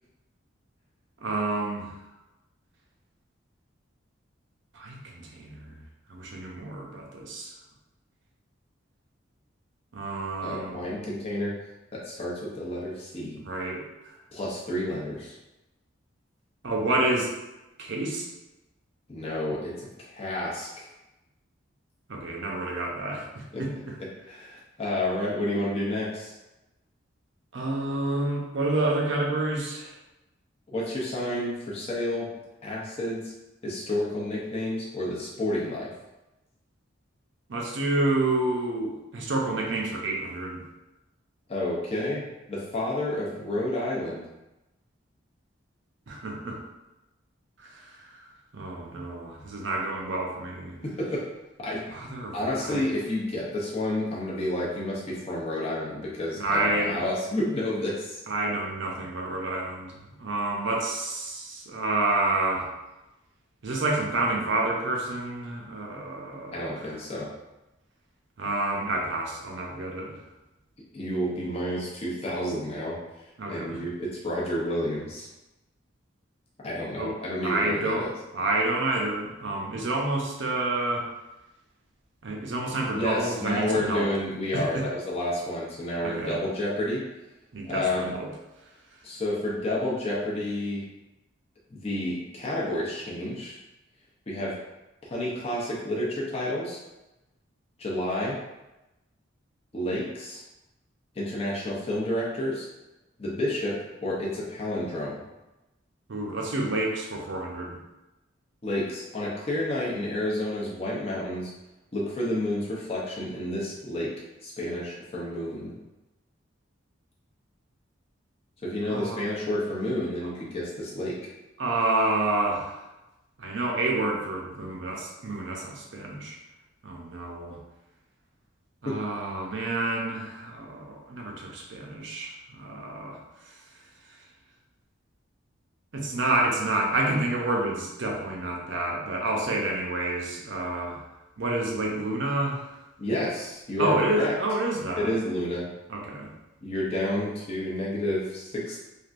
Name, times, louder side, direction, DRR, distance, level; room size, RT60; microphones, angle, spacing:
voice 1, 1.2-1.9 4.7-5.8 6.1-7.5 9.9-10.8 13.4-13.8 16.6-17.3 17.8-18.3 22.1-23.9 27.5-29.9 37.5-40.6 46.1-46.6 47.6-48.2 48.5-50.7 51.9-52.8 56.4-57.0 58.3-62.7 63.6-66.7 68.4-70.2 73.4-73.8 77.0-77.1 77.4-78.1 78.3-81.1 82.2-84.1 84.5-84.8 86.0-86.4 87.5-88.3 106.1-107.8 118.9-119.2 121.6-122.8 123.4-126.4 126.8-127.6 128.8-133.2 135.9-141.0 141.4-142.6 143.8-145.1 145.9-146.3, right 2 dB, 65° right, -1 dB, 0.6 m, -29 dB
voice 2, 10.4-11.6 11.9-13.4 14.3-15.3 19.1-20.9 23.5-23.6 24.3-26.3 30.7-32.3 32.6-33.3 33.6-35.9 41.5-44.3 50.8-51.3 51.6-51.8 52.3-58.2 66.5-67.3 70.9-75.3 76.6-78.1 82.9-87.0 87.7-88.1 89.0-90.9 91.7-93.6 94.3-94.5 95.1-96.8 97.8-98.4 99.7-100.4 101.1-102.7 103.2-105.2 108.6-111.5 111.9-114.1 114.4-115.7 118.6-121.2 128.8-129.0 143.0-144.3 144.9-145.6 146.6-148.8, left 1 dB, 30° left, -5 dB, 0.6 m, -30 dB
3.3 x 2.5 x 2.5 m, 0.99 s
head